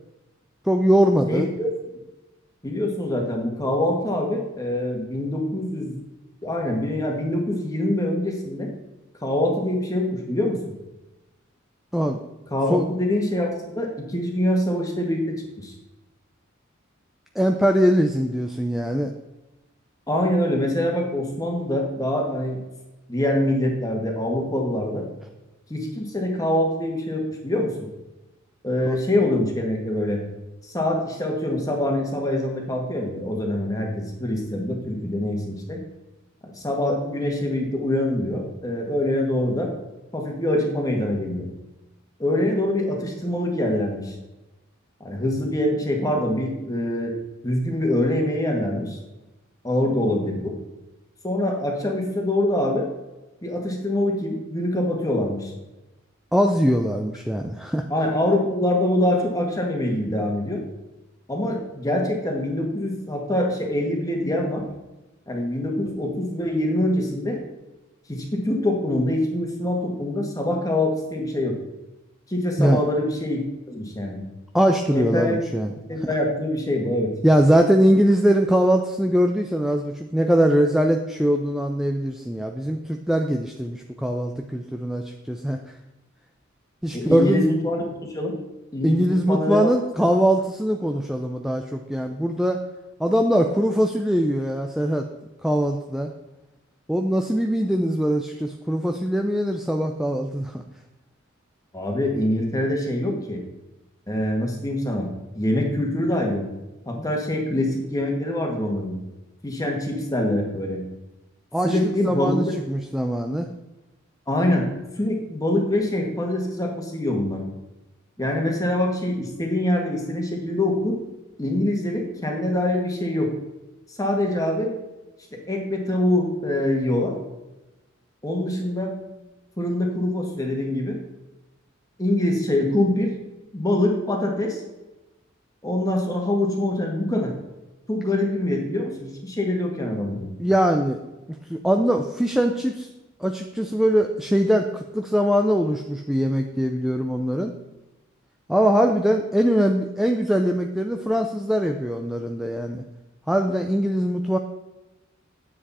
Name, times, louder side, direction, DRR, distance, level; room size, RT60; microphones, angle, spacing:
voice 1, 0.7-1.5 11.9-12.2 12.7-12.8 17.4-19.1 28.8-29.0 56.3-57.8 72.6-72.8 74.5-75.7 76.0-76.1 77.2-85.6 86.8-87.5 88.8-92.6 93.0-95.1 95.4-96.1 96.9-100.6 111.5-113.5 140.4-141.0 141.3-142.9 143.2-147.5 148.5-152.8 153.3-154.4, equal, ahead, 3 dB, 0.5 m, -22 dB
voice 2, 1.3-1.7 2.6-6.0 6.4-8.7 9.2-10.6 12.5-13.5 13.7-15.7 20.1-22.6 23.1-25.1 25.7-27.9 28.6-30.2 30.6-35.8 36.5-39.7 40.1-41.5 42.2-44.1 45.0-47.1 47.4-49.0 49.6-50.5 51.2-52.9 53.4-55.5 57.9-60.6 61.3-64.6 65.3-67.4 68.1-71.6 72.3-74.2 74.9-75.4 75.9-77.1 86.9-87.8 88.1-88.3 88.7-89.7 90.0-90.1 101.7-103.4 104.1-105.1 105.3-106.5 106.8-108.9 109.4-110.8 111.6-112.3 114.3-114.7 115.0-117.4 118.2-121.0 121.4-123.3 124.0-124.7 125.5-127.1 128.2-128.9 129.6-131.0 132.0-133.1 133.5-134.6 135.6-137.3 137.9-140.3, left 1 dB, 15° left, 1 dB, 1.7 m, -24 dB
9.7 x 7.6 x 4.2 m, 1.0 s
head